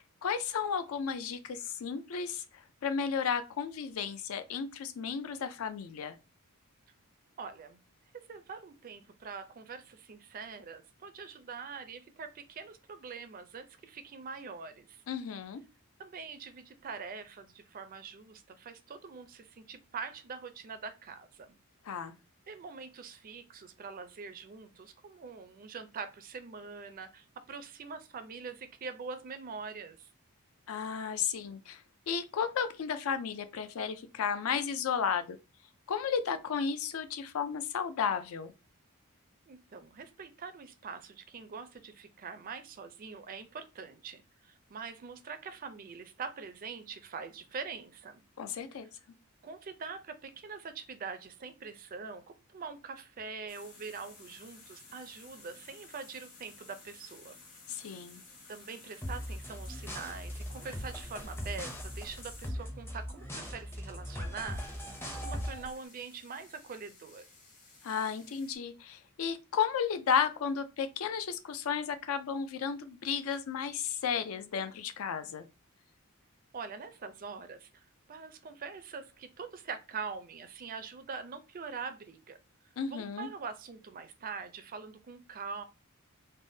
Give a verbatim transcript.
Quais são algumas dicas simples para melhorar a convivência entre os membros da família? Olha, reservar um tempo para conversas sinceras pode ajudar e evitar pequenos problemas antes que fiquem maiores. Uhum, Também dividir tarefas de forma justa faz todo mundo se sentir parte da rotina da casa. tá. Ter momentos fixos para lazer juntos, como um jantar por semana, aproxima as famílias e cria boas memórias. Ah, sim. E quando alguém da família prefere ficar mais isolado, como lidar com isso de forma saudável? Então, respeitar o espaço de quem gosta de ficar mais sozinho é importante, mas mostrar que a família está presente faz diferença. Com certeza. Convidar para pequenas atividades sem pressão, como tomar um café ou ver algo juntos, ajuda sem invadir o tempo da pessoa. Sim. Também prestar atenção aos sinais e conversar de forma aberta, deixando a pessoa contar como prefere se relacionar, costuma tornar o ambiente mais acolhedor. Ah, entendi. E como lidar quando pequenas discussões acabam virando brigas mais sérias dentro de casa? Olha, nessas horas, para as conversas que todos se acalmem, assim ajuda a não piorar a briga. Voltar Uhum. ao assunto mais tarde, falando com calma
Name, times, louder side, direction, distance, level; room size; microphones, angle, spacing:
voice 1, 0.2-2.4 2.8-6.2 15.1-15.6 21.9-22.1 30.7-31.8 32.1-35.4 35.9-38.5 48.4-48.9 57.7-58.2 67.8-75.4 82.8-83.3, left 7 dB, 65° left, 0.4 m, -33 dB
voice 2, 7.4-7.8 8.1-15.0 16.0-21.6 22.5-30.1 39.5-48.2 49.4-57.4 58.5-67.2 76.5-82.4 82.9-85.6, right 5 dB, 40° right, 0.4 m, -44 dB
sound 1, 53.5-62.5 64.5-68.6, left 3 dB, 40° left, 1.2 m, -55 dB
sound 2, 59.0-65.8, equal, 10° left, 0.5 m, -40 dB
3.4 x 2.1 x 2.6 m
head